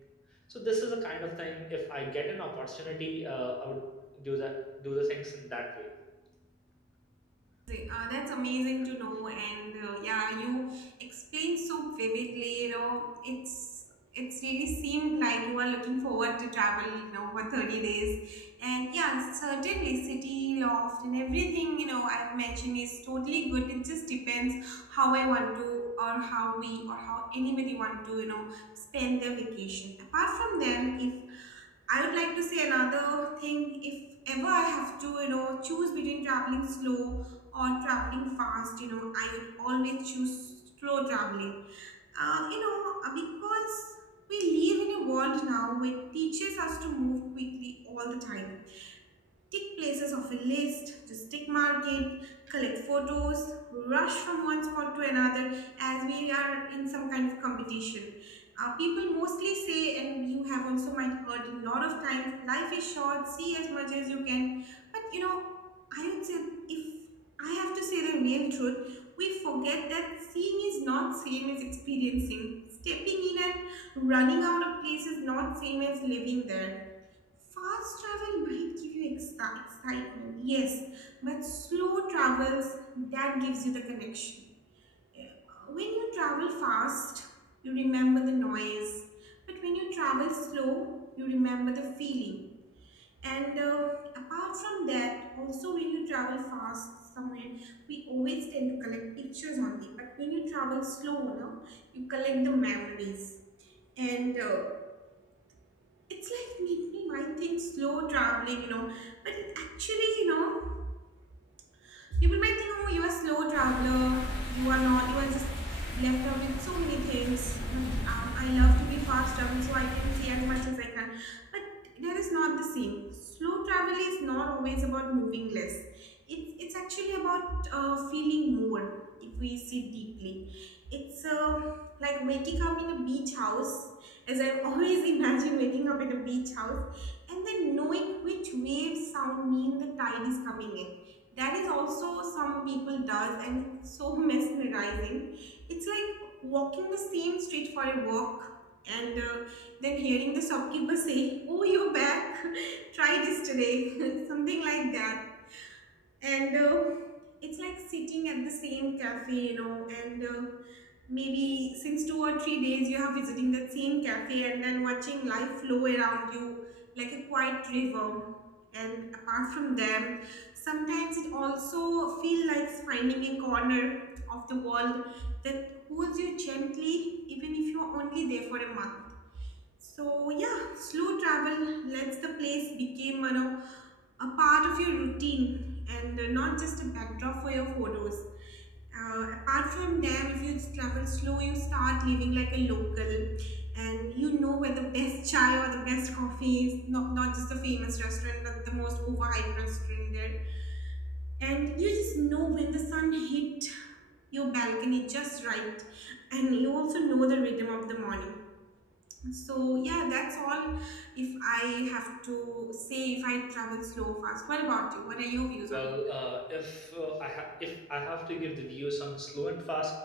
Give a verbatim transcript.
So this is a kind of thing. If I get an opportunity, uh, I would do that, do the things in that way. Uh, that's amazing to know, and uh, yeah, you explained so vividly. You know, it's it's really seemed like you are looking forward to travel, you know, for thirty days. And yeah, certainly, city loft and everything, you know, I've mentioned is totally good. It just depends how I want to, or how we, or how anybody want to, you know, spend their vacation. Apart from them, if I would like to say another thing. If ever I have to, you know, choose between traveling slow or traveling fast, you know, I would always choose slow traveling. Uh, you know, uh, because we live in a world now where teaches us to move quickly all the time. Tick places off a list, just tick mark it, collect photos, rush from one spot to another as we are in some kind of competition. Uh, people mostly say, and you have also might heard a lot of times, life is short, see as much as you can. But you know, I would say if I have to say the real truth, we forget that seeing is not same as experiencing. Stepping in and running out of place is not same as living there. Fast travel might give you exci- excitement, yes, but slow travels that gives you the connection. Yeah. When you travel fast, you remember the noise, but when you travel slow, you remember the feeling. And uh, apart from that, also when you travel fast somewhere, we always tend to collect pictures only. But when you travel slow, no, you collect the memories. And uh, it's like people might think slow traveling, you know, but it actually, you know, people might think, oh, you are a slow traveler, you are not, you are just left out with so many things. Um, I love to be fast travel so I can see as much as I can. But that is not the same. Slow travel is not always about moving less. It's, it's actually about uh, feeling more if we see deeply. It's uh, like waking up in a beach house, as I've always imagined waking up in a beach house, and then knowing which wave sound mean the tide is coming in. That is also some people does, and it's so mesmerizing. It's like walking the same street for a walk, and uh, then hearing the shopkeeper say, "Oh, you're back. Try this today," something like that. And uh, it's like sitting at the same cafe, you know, and uh, maybe since two or three days you are visiting that same cafe, and then watching life flow around you like a quiet river. And apart from them, sometimes it also feel like finding a corner of the world that holds you gently even if you're only there for a month. So yeah, slow travel lets the place become, you know, a part of your routine, and uh, not just a backdrop for your photos. Uh, apart from them, if you travel slow, you start living like a local, and you know where the best chai or the best coffee is, not, not just the famous restaurant, but the most overhyped restaurant there. And you just know when the sun hit your balcony just right, and you also know the rhythm of the morning. So yeah, that's all. If I have to say, if I travel slow, fast. What about you? What are your views on it? Well, uh, if uh, I ha- if I have to give the views on slow and fast,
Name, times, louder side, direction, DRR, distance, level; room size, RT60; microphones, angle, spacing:
voice 1, 0.5-3.8 4.1-4.5 4.8-5.9 215.7-219.9, equal, 5° left, -2 dB, 0.3 m, -35 dB
voice 2, 7.7-13.5 14.1-28.6 28.9-34.0 34.3-40.5 40.8-43.8 44.3-49.0 49.5-65.5 65.9-66.9 67.4-72.6 72.8-76.8 77.6-84.5 85.1-87.3 87.6-88.9 89.2-92.5 92.9-96.9 97.2-103.3 104.0-104.7 106.1-110.7 111.8-140.9 141.3-148.5 148.8-155.2 155.5-155.8 156.2-157.0 157.4-166.7 167.0-168.3 168.7-174.0 174.3-179.0 180.0-183.9 184.2-188.7 188.9-200.9 201.4-204.0 204.3-208.4 209.2-215.9, right 3 dB, 85° right, 3 dB, 0.3 m, -32 dB
sound 1, 113.5-120.6, equal, 60° left, 0.7 m, -35 dB
sound 2, 184.6-203.1, left 1 dB, 40° left, 1.0 m, -38 dB
2.6 x 2.4 x 2.5 m, 1.2 s
head